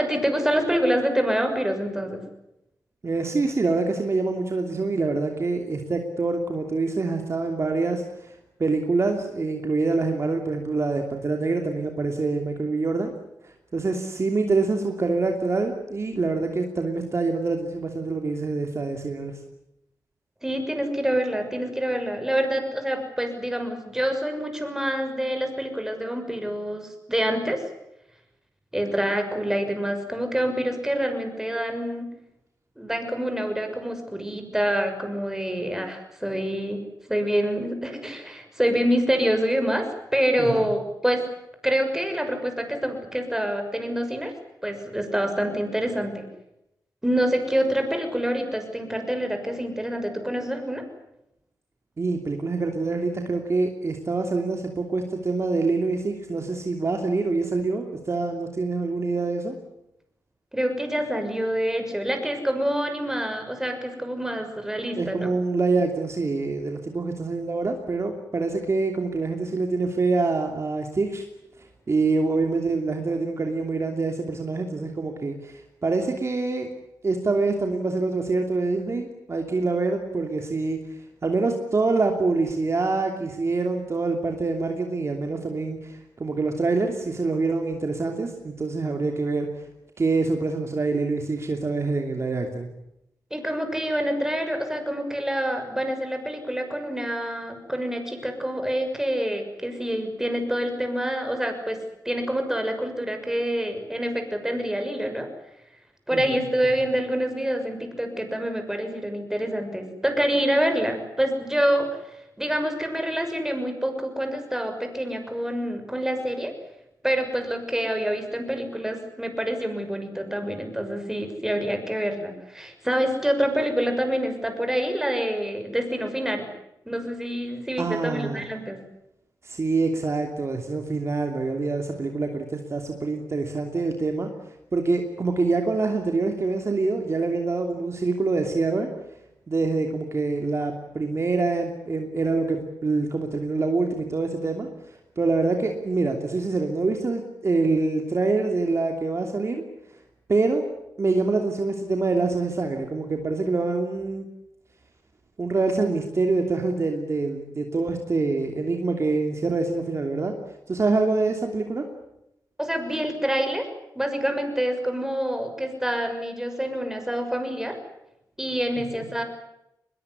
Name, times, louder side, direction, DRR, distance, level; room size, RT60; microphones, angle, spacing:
voice 1, 0.0-2.2 20.4-27.6 28.7-32.1 32.8-41.3 41.6-44.3 44.6-46.2 47.0-50.8 60.5-65.3 93.3-101.8 102.0-105.3 106.1-111.9 112.4-116.5 117.0-126.5 126.8-128.8 162.6-163.7 163.9-167.8 168.4-169.2, equal, 5° right, 5 dB, 6.4 m, -26 dB
voice 2, 3.0-13.1 13.4-19.3 40.4-40.7 52.0-59.5 64.9-71.2 71.9-76.7 77.0-80.8 81.2-89.5 90.0-92.7 106.1-106.4 127.8-128.4 129.4-134.3 134.7-138.9 139.5-144.7 145.2-149.6 150.3-150.6 151.0-154.2 155.4-160.3 160.7-161.8 168.9-169.1, right 3 dB, 40° right, 3 dB, 2.9 m, -25 dB
22.5 x 21.5 x 9.9 m, 0.83 s
cardioid pair, 95°, 7 cm